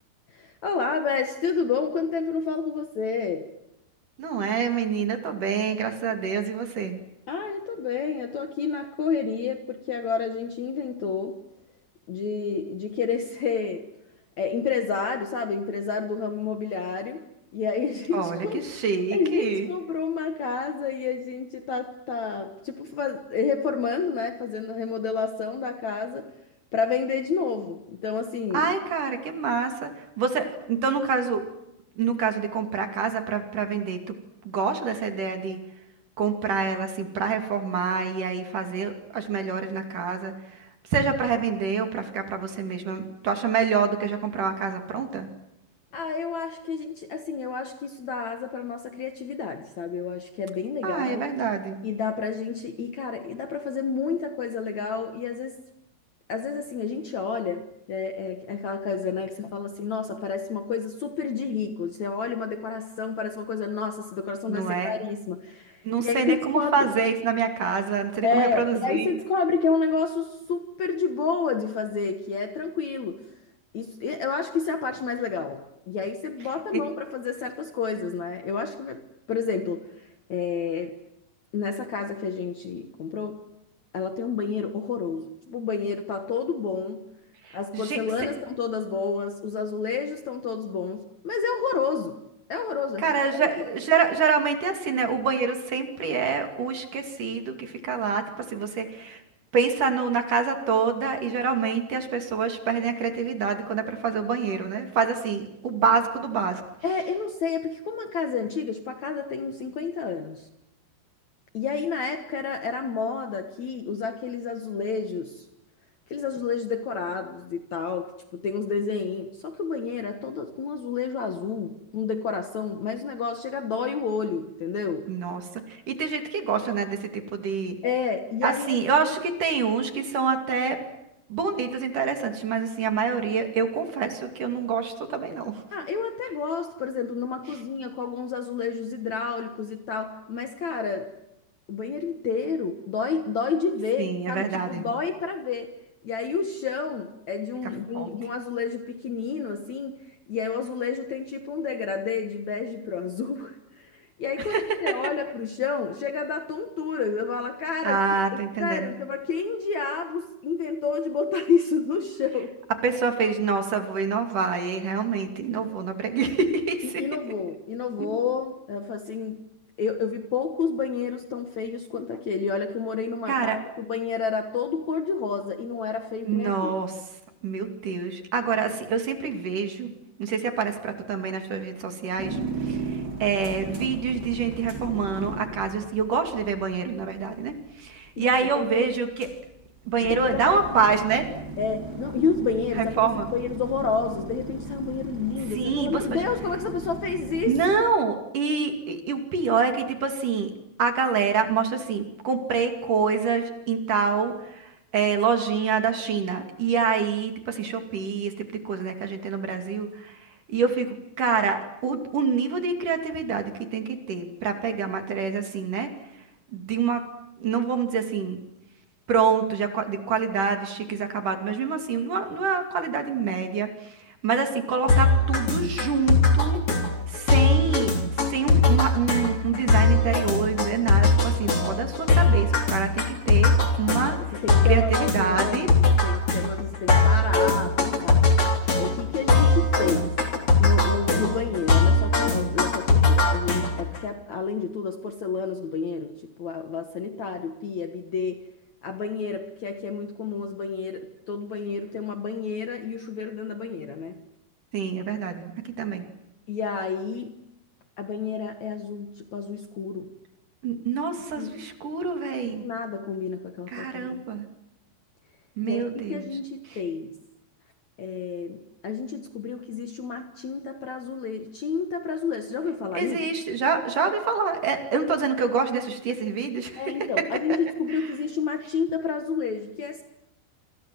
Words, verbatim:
Olá, Beth, tudo bom? Quanto tempo eu não falo com você? Não é, menina? Eu tô bem, graças a Deus. E você? Ah, eu tô bem, eu tô aqui na correria porque agora a gente inventou de, de querer ser é, empresário, sabe? Empresário do ramo imobiliário. E aí a gente, Olha que a gente chique. comprou uma casa e a gente tá, tá tipo, faz- reformando, né? Fazendo remodelação da casa para vender de novo. Então, assim, Ai, cara, que massa. Você, então, no caso, no caso de comprar casa para para vender, tu gosta dessa ideia de comprar ela assim para reformar e aí fazer as melhoras na casa, seja para revender ou para ficar para você mesma? Tu acha melhor do que já comprar uma casa pronta? ah, eu acho que a gente, assim, eu acho que isso dá asa para nossa criatividade, sabe? Eu acho que é bem Ah, é legal verdade. e dá pra gente, e cara, e dá pra fazer muita coisa legal e às vezes, às vezes assim, a gente olha, é, é- é aquela coisa, né, que você fala assim, nossa, parece uma coisa super de rico. Você olha uma decoração, parece uma coisa, nossa, essa decoração deve Não ser é? caríssima. Não E aí sei você nem como descobre, fazer isso na minha casa, não sei nem como é, e aí você reproduzir. descobre que é um negócio super de boa de fazer, que é tranquilo. Isso, eu acho que isso é a parte mais legal. E aí você bota a mão para fazer certas coisas, né? Eu acho que, por exemplo, é, nessa casa que a gente comprou, ela tem um banheiro horroroso. Tipo, o banheiro tá todo bom, as Gente, porcelanas estão todas boas, os azulejos estão todos bons, mas é horroroso. É horroroso, é Cara, ge- feio. gera- geralmente é assim, né? O banheiro sempre é o esquecido que fica lá. Tipo assim, você pensa no- na casa toda e geralmente as pessoas perdem a criatividade quando é pra fazer o banheiro, né? Faz assim, o básico do básico. É, eu não sei, é porque como a casa é antiga, tipo, a casa tem uns cinquenta anos. E aí, na época, era, era moda aqui usar aqueles azulejos, aqueles azulejos decorados e tal, que, tipo, tem uns desenhinhos. Só que o banheiro é todo com um azulejo azul, com decoração, mas o negócio chega, dói o olho, entendeu? Nossa. E tem gente que gosta, né, desse tipo de. É, e aí, Assim, eu acho que tem uns que são até bonitos, interessantes, mas assim, a maioria, eu confesso que eu não gosto também, não. ah, eu até gosto, por exemplo, numa cozinha com alguns azulejos hidráulicos e tal, mas, cara, o banheiro inteiro dói, dói de ver, Sim, é sabe? Tipo, verdade. dói pra ver. E aí o chão é de Fica um, de um, de um forte. azulejo pequenino, assim, e aí o azulejo tem tipo um degradê de bege pro azul. E aí quando você olha pro chão, chega a dar tontura. Você fala, cara, Ah, tô sério, você entendendo. fala, quem diabos inventou de botar isso no chão? A pessoa fez, nossa, vou inovar, e realmente inovou na I- breguice. Inovou, inovou. Eu falei assim, eu, eu vi poucos banheiros tão feios quanto aquele. E olha que eu morei numa Cara, casa que o banheiro era todo cor-de-rosa e não era feio que nem aquele. nossa, meu Deus. Agora, assim, eu sempre vejo, não sei se aparece pra tu também nas tuas redes sociais, é, vídeos de gente reformando a casa, assim, eu gosto de ver banheiro, na verdade, né? E Não, aí eu banheiro, vejo que banheiro dá uma paz, né? é, não, e os banheiros, aqueles Reforma. banheiros horrorosos, de repente sai um banheiro lindo. Você fala, Sim, meu você vai. Deus, como é que essa pessoa fez isso? Não, e, e o pior é que, tipo assim, a galera mostra assim, comprei coisas em tal é, lojinha da China. E aí, tipo assim, Shopee, esse tipo de coisa, né, que a gente tem no Brasil. E eu fico, cara, o, o nível de criatividade que tem que ter para pegar materiais assim, né, de uma, não vamos dizer assim, pronto, já qua- de qualidade, chiques, acabados, mas mesmo assim, numa, numa qualidade média, mas assim, colocar tudo junto, sem, sem um, uma- um- um design interior, não é nada, tipo assim, só da sua cabeça. O cara tem que ter uma Você tem que ter uma criatividade. visão, você tem que ter uma, você tem que parar, pensar. O que que a gente fez no, no, no banheiro? Olha só, que- olha só o que eu fiz. A gente, é porque, além de tudo, as porcelanas do banheiro, tipo a vaso sanitário, pia, bidê, a banheira, porque aqui é muito comum as banheiras, todo banheiro tem uma banheira e o chuveiro dentro da banheira, né? Sim, é verdade. Aqui também. E aí a banheira é azul, tipo azul escuro. Nossa, azul escuro, velho. Nada combina com aquela porcaria. Caramba. E aí, o Meu que que a Deus. gente fez? É, a gente descobriu que existe uma tinta para azulejo. Tinta para azulejo. Você já ouviu falar nisso? Existe, já, já ouvi falar. É, eu não tô dizendo que eu gosto de assistir esses vídeos. É, então, a gente descobriu que existe uma tinta para azulejo, que é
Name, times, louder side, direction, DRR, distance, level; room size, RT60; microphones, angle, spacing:
voice 1, 0.3-3.5 7.3-11.4 12.1-13.8 14.4-17.2 17.5-18.6 19.1-26.3 26.7-28.7 45.9-51.3 51.8-55.6 56.3-66.9 68.2-73.3 73.7-79.0 79.3-80.9 81.5-83.4 83.9-87.1 87.5-92.2 92.5-93.0 106.8-110.5 111.5-115.5 116.1-125.1 127.8-129.0 135.7-141.1 141.7-145.7 146.0-158.2 158.6-162.5 167.0-169.4 169.8-176.7 188.2-188.9 190.1-190.6 191.6-193.0 193.3-197.6 234.1-238.5 238.8-240.1 240.6-246.1 246.4-248.5 248.8-254.2 256.5-257.3 258.0-260.1 261.4-261.5 262.6-264.3 265.6-267.1 268.0-273.2 276.8-280.0, left 5 dB, 60° left, 7 dB, 2.1 m, -29 dB
voice 2, 4.2-7.0 18.1-19.7 28.5-31.4 32.0-34.2 34.5-35.6 36.2-45.3 50.8-51.8 64.5-64.9 65.8-69.1 76.7-76.8 87.4-88.3 93.0-99.2 99.5-106.6 125.1-127.8 128.4-130.8 131.3-135.6 144.0-144.9 147.9-148.1 154.5-154.6 157.8-158.9 162.8-167.0 168.0-168.2 173.3-173.6 176.3-176.9 177.4-179.9 180.2-189.3 189.9-191.3 192.7-193.3 195.6-196.2 197.5-200.5 200.8-208.3 208.7-215.9 216.5-217.0 217.4-218.4 219.1-226.6 227.1-234.3 234.7-235.7 254.7-256.1 260.6-262.7 263.7-264.4 265.6-266.3 266.7-266.8 272.9-276.9 277.9-278.0, right 6 dB, 55° right, 6 dB, 3.8 m, -26 dB
sound 1, 182.2-197.6, right 3 dB, 25° right, 7.0 m, -36 dB
sound 2, 224.9-244.0, left 3 dB, 35° left, 4.1 m, -20 dB
27.5 x 27.0 x 7.7 m, 0.87 s
omnidirectional pair, 4.9 m